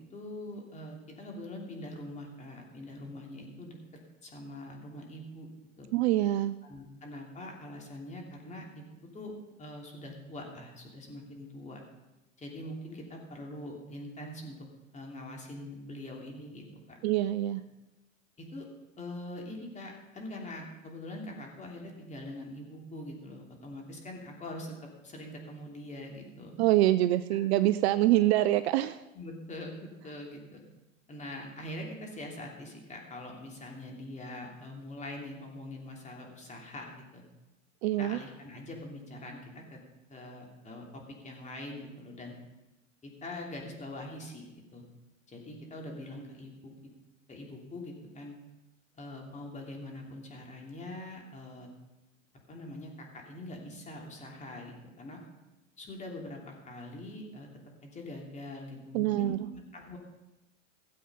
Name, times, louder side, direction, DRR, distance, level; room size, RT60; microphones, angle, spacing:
voice 1, 0.0-3.8 4.2-5.5 5.8-5.9 6.6-8.8 9.1-9.3 9.6-11.8 12.4-14.6 14.9-16.6 18.4-18.6 19.0-24.7 25.0-26.5 27.3-27.4 29.1-30.6 31.1-37.2 38.0-39.8 40.1-42.4 43.0-44.4 44.7-44.8 45.3-46.7 47.3-48.4 49.0-51.7 52.5-55.2 55.8-57.5 57.8-60.0, left 1 dB, 15° left, 0 dB, 3.0 m, -43 dB
voice 2, 5.9-6.6 17.0-17.6 26.6-29.0 37.8-38.2 58.9-59.5, right 15 dB, 55° right, 14 dB, 0.6 m, -25 dB
16.5 x 7.8 x 5.5 m, 1.0 s
hypercardioid pair, 110°, 40 cm